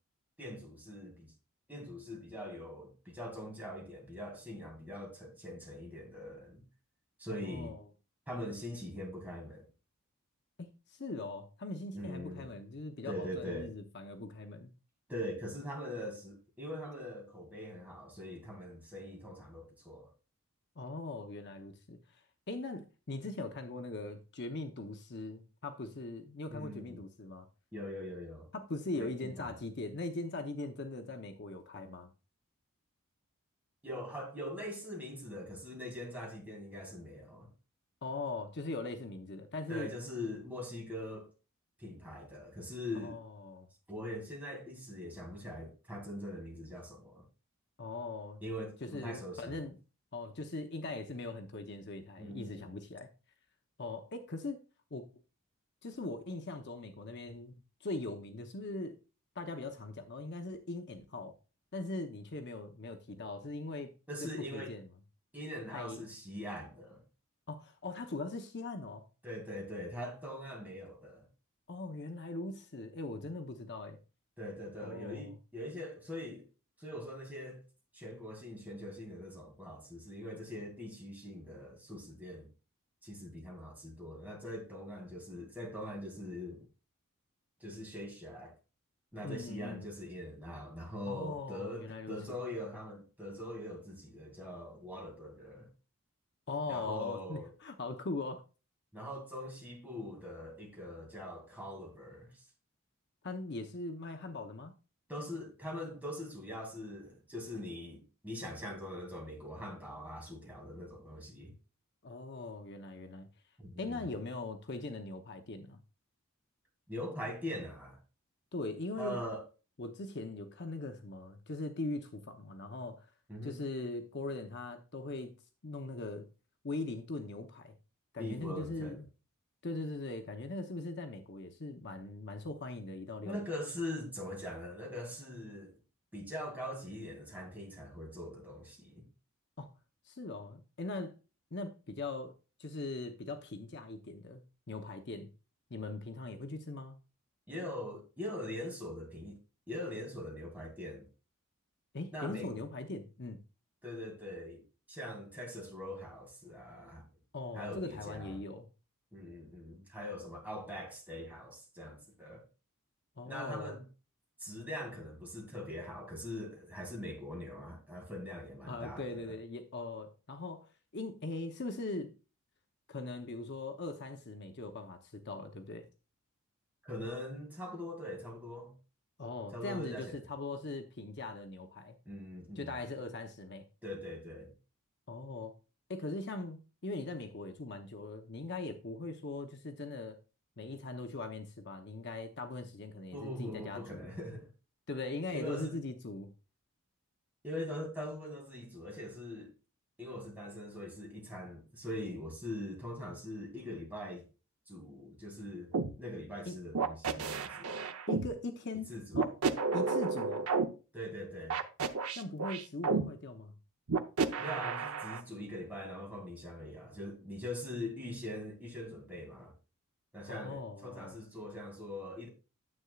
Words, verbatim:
店主是比店主是比较有比较宗教一点，比较信仰比较虔虔诚一点的人，所以哦，他们星期天不开门。哎，是哦，他们星期天还不开嗯，门，就是比较对好赚的日对对子反而不开门。对，可是他们的食，因为他们的口碑很好，所以他们生意通常都不错。哦，原来如此。哎，那你之前有看过那个《绝命毒师》？他不是，你有看过《绝命毒嗯，师》吗？有有有他有，不是有一间炸有听到。鸡店，那一间炸鸡店真的在美国有开吗？有好有类似名字的，可是那间炸鸡店应该是没有。哦，就是有类似名字的，但对，就是是墨西哥品牌的，可是哦我也现在一时也想不起来它真正的名字叫什么，哦，因为就是不太熟悉。反正哦，就是应该也是没有很推荐，所以才一时想不嗯起来。哦，哎，可是我就是我印象中美国那边最有名的，是不是大家比较常讲到，应该是 In and Out，但是你却没有没有提到，是因为那是不推是因为 荐吗？In and 太 Out 是西岸的，哦哦，它主要是西岸哦。对对对，它东岸没有的。哦，原来如此，哎，我真的不知道哎。对对对，有一哦有一些，所以所以我说那些全国性、全球性的那种不好吃，是因为这些地区性的素食店其实比他们好吃多了。那在东岸就是在东岸就是就是 Shake Shack，那在西岸就是 嗯嗯嗯，In and Out，然后哦，德原来如此。德州也有他们德州也有自己的叫 Whataburger，然哦，后好酷哦。然后中西部的一个叫 Culver's。他也是卖汉堡的吗？都是他们都是主要是就是你你想象中的那种美国汉堡啊、薯条的那种东西。哦，原来原来。哎，那有没嗯，有推荐的牛排店啊？牛排店啊，对，因为呃，我之前有看那个什么，就是《地狱厨房》嘛，然后就嗯哼是 Gordon 他都会弄那个威灵顿牛排，感觉，Beef 那个就是，Wellington，对对对对，感觉那个是不是在美国也是蛮蛮受欢迎的一道料理？那个是怎么讲呢？那个是比较高级一点的餐厅才会做的东西。哦，是哦，哎，那那比较就是比较平价一点的牛排店，你们平常也会去吃吗？也有也有连锁的平，也有连锁的牛排店。哎，连锁牛那美排店，嗯。对对对，像 Texas Roadhouse 啊，还哦，这有个台湾也别家。有。嗯嗯嗯，还有什么 Outback Steakhouse 这样子的，那他哦，们质量可能不是特别好，可是还是美国牛啊，它分量也蛮啊，大的。对对对，也哦，然后应诶，是不是可能比如说二三十美就有办法吃到了，对不对？可能差不多，对，差不多，哦，差不这样子就是多的价钱。差不多是平价的牛排，嗯就大概嗯，是二三十美。对对对，哦，诶，可是像因为你在美国也住蛮久了，你应该也不会说就是真的每一餐都去外面吃吧？你应该大部分时间可能也不是自己在不不不，不可能，家煮，对不对？应该也都是自因为我是己煮。因为都大部分都自己煮，而且是因为我是单身，所以是一餐，所以我是通常是一个礼拜煮，就是那个礼拜吃的东西这样子，一个一一天次煮。哦，一次煮哦，对对对，这样不会食物会坏掉吗？没有啊，只是煮一个礼拜，然后放冰箱而已啊。就你就是预先预先准备嘛。那像通常哦是做像说一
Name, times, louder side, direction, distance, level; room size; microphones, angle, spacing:
voice 1, 0.4-1.3 1.7-6.6 7.2-7.7 8.3-9.7 11.9-12.5 13.0-13.7 15.1-20.1 26.5-27.0 27.7-28.5 29.0-29.5 33.8-37.5 39.7-41.3 41.8-43.2 43.9-47.2 48.4-49.6 52.2-52.7 64.1-64.7 65.3-67.0 69.2-71.3 74.4-76.5 76.8-77.6 77.9-82.5 83.0-86.7 87.6-88.6 89.1-95.7 96.7-97.5 98.9-102.4 105.1-111.5 113.6-114.1 116.9-118.0 119.0-119.4 123.3-123.6 128.2-129.0 133.2-135.7 136.1-139.1 147.5-149.4 149.7-151.1 152.1-152.6 153.8-154.6 154.9-157.1 157.5-158.4 159.1-162.4 163.3-163.8 164.4-169.3 176.8-178.7 179.5-180.2 182.1-182.7 183.8-184.5 193.1-194.5 195.3-195.8 197.4-199.5 200.0-204.2 204.7-207.8 208.9-209.3 210.9-211.6 214.4-219.5 220.1-222.3, left 1 dB, 10° right, 2.3 m, -42 dB
voice 2, 7.3-7.8 10.6-14.7 20.8-22.2 22.5-27.5 28.5-32.1 38.0-39.9 42.9-43.7 47.8-48.4 48.8-49.8 50.1-53.1 53.8-54.6 54.9-55.1 55.8-57.5 57.8-59.0 59.4-61.3 61.7-63.9 64.2-64.9 65.7-66.0 67.5-69.1 71.7-74.0 74.8-75.3 89.2-89.9 91.1-92.4 96.5-98.4 103.2-104.7 112.0-113.3 113.8-115.8 118.5-119.2 119.8-123.1 123.4-125.4 125.6-126.3 126.6-127.7 128.1-129.1 129.6-133.4 139.6-139.7 140.1-141.2 141.5-142.3 142.6-144.4 144.7-145.3 145.7-147.0 151.9-153.4 157.3-158.7 163.2-163.7 168.7-172.1 172.9-175.9 179.2-182.0 182.6-183.6 185.1-185.5 185.9-190.2 190.6-194.1 194.9-196.3 206.5-206.6 208.1-209.4 209.7-210.5 212.2-213.5 220.3-221.2, left 2 dB, 50° left, 0.8 m, -41 dB
sound 1, 205.7-205.9 206.8-208.3 209.1-210.7 211.5-213.0 213.9-215.2, right 4 dB, 80° right, 0.7 m, -31 dB
9.6 x 7.9 x 2.4 m
head